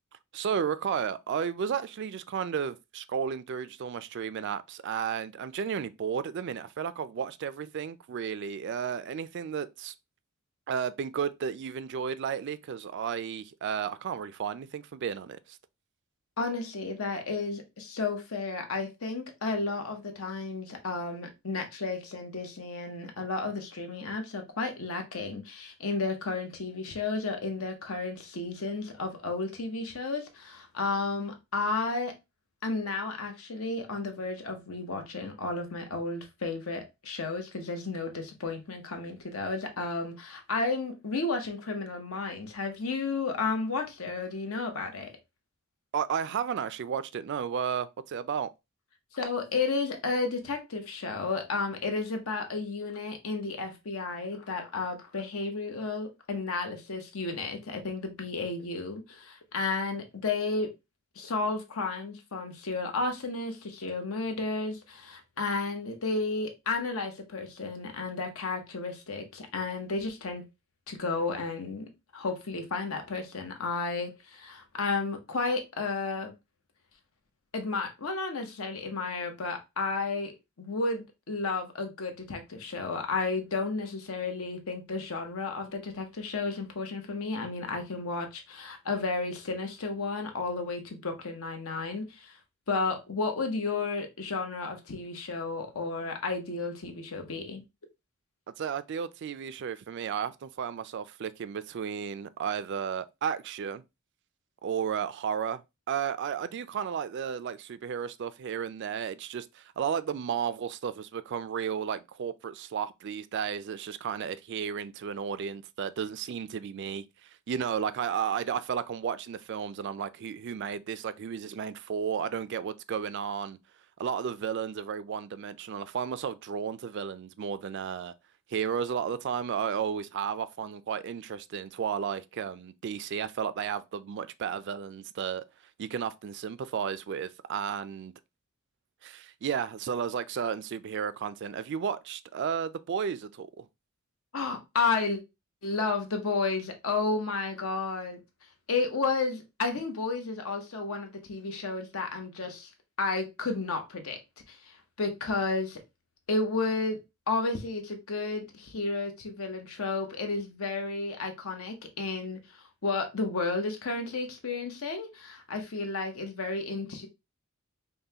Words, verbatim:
So, Rakaya, I was actually just kind of scrolling through just all my streaming apps, and I'm genuinely bored at the minute. I feel like I've watched everything, really. Uh, anything that's uh, been good that you've enjoyed lately? Because I uh, I can't really find anything, from being honest. Honestly, that is so fair. I think a lot of the times, um, Netflix and Disney and a lot of the streaming apps are quite lacking in their current T V shows or in their current seasons of old T V shows. Um, I am now actually on the verge of rewatching all of my old favorite shows because there's no disappointment coming to those. Um, I'm rewatching Criminal Minds. Have you um watched it or do you know about it? I, I haven't actually watched it. No, uh, what's it about? So it is a detective show. Um, it is about a unit in the F B I that uh, behavioral analysis unit, I think the B A U, and they solve crimes from serial arsonists to serial murders, and they analyze a person and their characteristics, and they just tend to go and hopefully find that person. I am quite a admire, well, not necessarily admire, but I would love a good detective show. I don't necessarily think the genre of the detective show is important for me. I mean, I can watch a very sinister one all the way to Brooklyn Nine-Nine. But what would your genre of T V show or ideal T V show be? I'd say ideal T V show for me, I often find myself flicking between either action or uh, horror. Uh, I, I do kind of like the like superhero stuff here and there. It's just a lot like the Marvel stuff has become real like corporate slop these days. That's just kind of adhering to an audience that doesn't seem to be me. You know, like I, I I feel like I'm watching the films and I'm like, who who made this? Like, who is this made for? I don't get what's going on. A lot of the villains are very one-dimensional. I find myself drawn to villains more than uh heroes a lot of the time. I always have. I find them quite interesting. It's why I like um, D C. I feel like they have the much better villains that you can often sympathize with. And yeah, so there's like certain superhero content. Have you watched uh The Boys at all? I love The Boys. Oh my God. It was, I think Boys is also one of the T V shows that I'm just, I could not predict because it would, obviously, it's a good hero to villain trope. It is very iconic in what the world is currently experiencing. I feel like it's very into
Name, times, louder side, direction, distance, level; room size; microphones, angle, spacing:
voice 1, 0.3-9.9 10.7-15.6 45.9-48.5 98.6-103.8 104.6-105.6 105.9-123.6 124.0-128.1 128.5-135.4 135.8-138.1 139.0-143.6, right 7 dB, 55° right, 0.3 m, -33 dB
voice 2, 16.4-32.1 32.6-45.2 49.1-60.7 61.2-70.4 70.9-76.3 77.5-80.3 80.6-92.4 92.7-97.6 144.3-145.2 145.6-148.2 148.7-152.7 153.0-154.2 154.5-155.8 156.3-157.0 157.3-167.1, left 3 dB, 75° left, 0.9 m, -32 dB
5.4 x 2.2 x 2.8 m
head